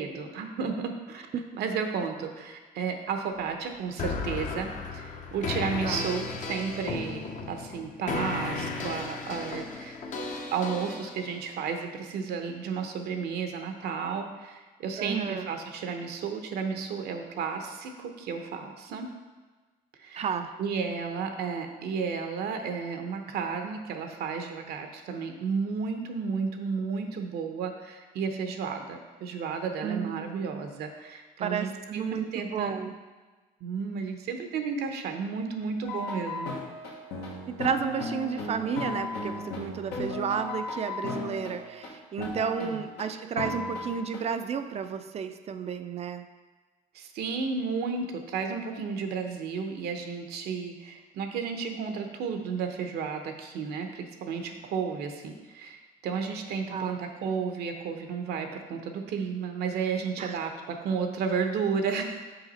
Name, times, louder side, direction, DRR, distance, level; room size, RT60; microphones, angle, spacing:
voice 1, 0.0-10.0 10.5-19.1 20.0-20.2 20.6-32.8 33.6-36.5 42.6-42.8 46.9-62.1, right 5 dB, 70° right, 5 dB, 0.8 m, -33 dB
sound 1, 4.0-11.4, left 4 dB, 50° left, 0.8 m, -35 dB
voice 2, 15.0-15.5 20.1-20.5 29.8-30.7 31.4-33.0 37.5-46.3 56.7-56.9 60.2-60.4, right 7 dB, 40° right, 9 dB, 0.4 m, -32 dB
sound 2, 35.8-41.9 42.2-43.0 43.4-44.2, left 3 dB, 85° left, 1.3 m, -36 dB
5.7 x 4.9 x 4.1 m, 1.3 s
cardioid pair, 110°, 17 cm